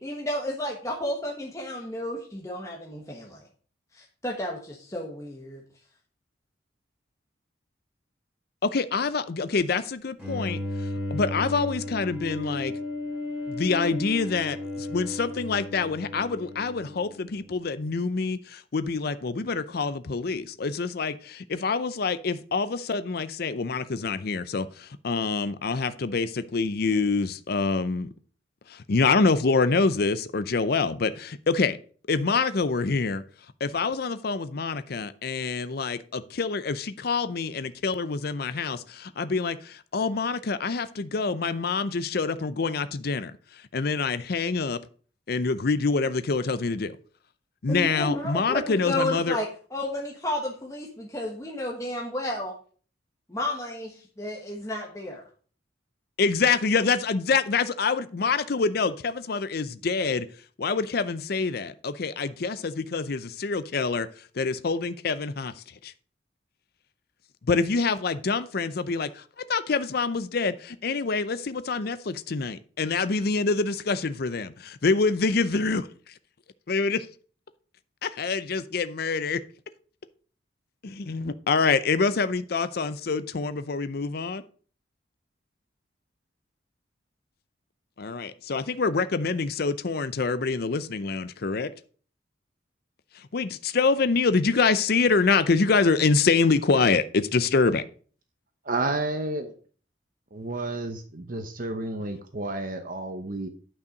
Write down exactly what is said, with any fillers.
Even though it's like the whole fucking town knows you don't have any family. Thought that was just so weird. Okay, I've okay, that's a good point. But I've always kind of been like the idea that when something like that would, ha- I would, I would hope the people that knew me would be like, well, we better call the police. It's just like if I was like, if all of a sudden, like, say, well, Monica's not here, so um, I'll have to basically use, um, you know, I don't know if Laura knows this or Joelle, but okay, if Monica were here. If I was on the phone with Monica and like a killer, if she called me and a killer was in my house, I'd be like, oh, Monica, I have to go. My mom just showed up and we're going out to dinner. And then I'd hang up and agree to do whatever the killer tells me to do. Now, Monica knows my mother. Like, oh, let me call the police because we know damn well Mama ain't, is not there. Exactly. Yeah, that's exactly. That's I would. Monica would know. Kevin's mother is dead. Why would Kevin say that? Okay, I guess that's because there's a serial killer that is holding Kevin hostage. But if you have like dumb friends, they'll be like, I thought Kevin's mom was dead. Anyway, let's see what's on Netflix tonight. And that'd be the end of the discussion for them. They wouldn't think it through. They would just, I would just get murdered. All right. Anybody else have any thoughts on So Torn before we move on? All right. So I think we're recommending So Torn to everybody in the listening lounge, correct? Wait, Stove and Neil, did you guys see it or not? Because you guys are insanely quiet. It's disturbing. I was disturbingly quiet all week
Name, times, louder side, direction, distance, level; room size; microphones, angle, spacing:
voice 1, 0.0-3.5 3.9-5.6 47.7-52.5 53.3-55.2, left 1 dB, 15° left, 1.3 m, -32 dB
voice 2, 8.6-12.7 13.5-28.1 28.7-31.8 32.1-33.2 33.6-43.3 43.7-44.8 45.3-47.0 47.6-49.4 56.2-60.3 60.6-64.1 64.4-65.9 67.5-76.1 76.7-77.1 78.0-79.4 80.8-84.4 88.0-91.7 93.1-97.9, left 4 dB, 55° left, 0.5 m, -26 dB
Bowed string instrument, 10.2-17.4, left 2 dB, 5° right, 4.2 m, -34 dB
voice 3, 98.6-99.5 100.3-103.5, right 2 dB, 45° right, 0.9 m, -31 dB
9.4 x 5.7 x 5.0 m
head